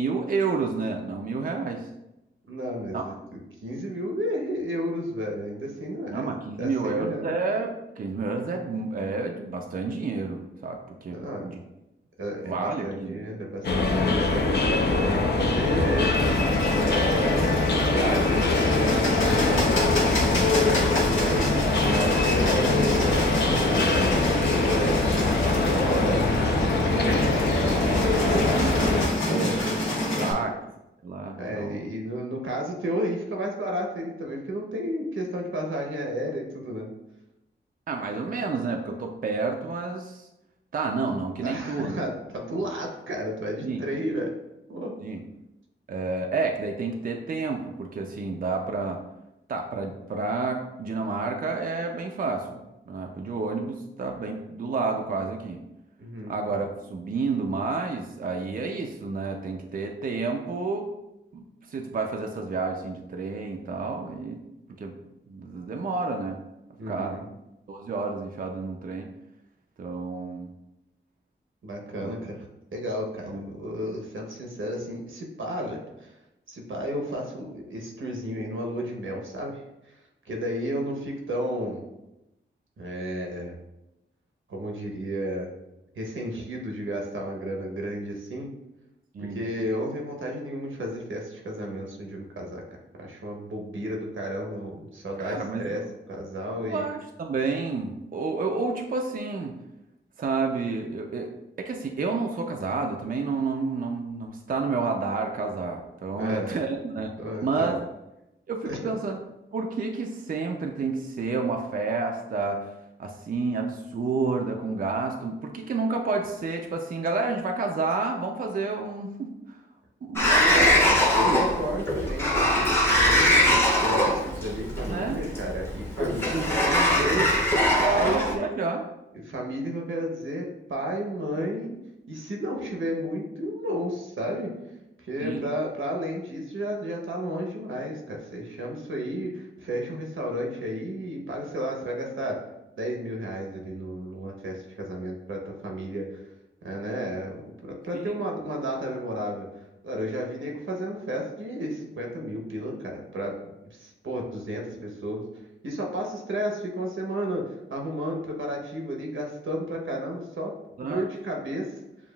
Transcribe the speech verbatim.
Mil euros, né? Não mil reais. Não, mas Não, é quinze mil e- euros, velho. Ainda assim não não, é. mas quinze É mil cem euros reais. é. quinze mil euros é, é bastante dinheiro, sabe? Porque Ah, é, é vale bastante aquilo. dinheiro, é bastante dinheiro. Você. Táxi, lá. É, Então, e no, no caso teu aí fica mais barato aí também, porque não tem questão de passagem aérea e tudo, né? ah, mais ou menos, né? Porque eu tô perto, mas. Tá, não, não que nem tu, né? Tá do lado, cara, tu é de Sim, trem, velho. Pô. sim. É, é, que daí tem que ter tempo, porque assim, dá pra. Tá, pra, pra Dinamarca é bem fácil, né? De ônibus tá bem do lado quase aqui. Uhum. Agora, subindo mais, aí é isso, né? Tem que ter tempo. Se tu vai fazer essas viagens assim, de trem e tal, aí, porque demora, né? Vai ficar Uhum. doze horas enfiado num trem. Então, Bacana, então, cara. Legal, cara. então, Eu, eu sendo sincero, assim, se pá, velho. Se pá, eu faço esse tourzinho aí numa lua de mel, sabe? Porque daí eu não fico tão, é, como eu diria, ressentido de gastar uma grana grande assim. Porque sim. eu não tenho vontade nenhuma de fazer festa de casamento no dia do casar, cara. Acho uma bobeira do caramba, só dá Cara, mas estresse pro casal eu e. acho também. Ou, ou, ou, tipo assim, sabe? eu- eu- É que assim, eu não sou casado, também não, não, não, não está no meu radar casar. Então, é É, até, né? ah, Mas então. eu fico pensando, por que que sempre tem que ser uma festa assim, absurda, com gasto? Por que que nunca pode ser, tipo assim, galera, a gente vai casar, vamos fazer um, Eu concordo também, porque os próximos ali, família, né? cara, e família que eu quero dizer, Aí pai, sempre, ó. família que eu quero dizer, pai, mãe, e se não tiver muito, irmãos, sabe? Porque pra, Sim. pra além disso já, já tá longe demais, cara. Você chama isso aí, fecha um restaurante aí e paga, sei lá, você vai gastar dez mil reais ali no, numa festa de casamento pra tua família, é, né? Pra, pra ter uma, Sim. uma data memorável. Agora, eu já vi nego fazendo festa de cinquenta mil pila, cara, pra, pô, duzentas pessoas. E só passa estresse, fica uma semana arrumando preparativo ali, gastando pra caramba, só dor de Exato. cabeça.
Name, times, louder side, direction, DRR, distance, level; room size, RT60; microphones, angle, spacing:
voice 1, 0.0-1.9 2.9-3.0 6.1-11.6 12.4-13.2 19.5-19.8 26.9-27.2 27.9-28.8 29.1-29.8 30.2-30.5 31.0-31.8 37.9-40.3 40.7-42.0 43.6-43.8 45.0-45.2 45.9-49.0 49.5-55.6 56.3-60.9 61.3-64.4 64.8-65.0 65.3-66.4 66.9-67.2 67.7-69.1 69.8-70.5 72.0-72.1 73.2-73.5 89.1-89.4 95.2-95.8 96.6-99.6 100.2-101.3 101.6-107.1 107.4-107.8 108.5-109.2 109.5-112.6 113.0-119.6 120.0-120.7 121.2-121.4 124.9-125.2 126.3-127.3 127.8-128.8 135.2-135.4 147.9-148.2 160.8-161.0, right 4 dB, 45° right, 2 dB, 0.4 m, -30 dB
voice 2, 2.5-7.4 11.1-11.5 12.2-16.1 16.7-19.6 19.9-26.3 26.8-28.8 29.3-30.3 31.4-36.8 41.4-44.3 44.7-44.9 56.0-56.4 66.8-67.3 71.6-72.5 72.7-76.1 76.5-79.6 80.2-81.8 82.8-83.5 84.5-85.5 85.9-88.5 89.2-92.6 93.0-95.8 96.1-96.8 106.1-106.5 107.2-107.8 108.6-108.9 120.3-127.3 127.8-128.3 129.2-131.8 132.1-134.5 135.0-142.4 142.8-146.2 146.6-149.5 149.8-153.4 153.6-155.2 155.6-160.5 160.8-161.7, equal, 85° right, 1 dB, 0.9 m, -32 dB
sound 1, 13.6-29.1, left 2 dB, 55° left, 0.6 m, -23 dB
Bird, 16.1-30.3, left 1 dB, 90° left, 1.2 m, -28 dB
Sliding door, 120.2-128.3, left 1 dB, 10° left, 0.7 m, -22 dB
7.0 x 2.4 x 2.3 m, 0.92 s
wide cardioid pair, 110°, 20 cm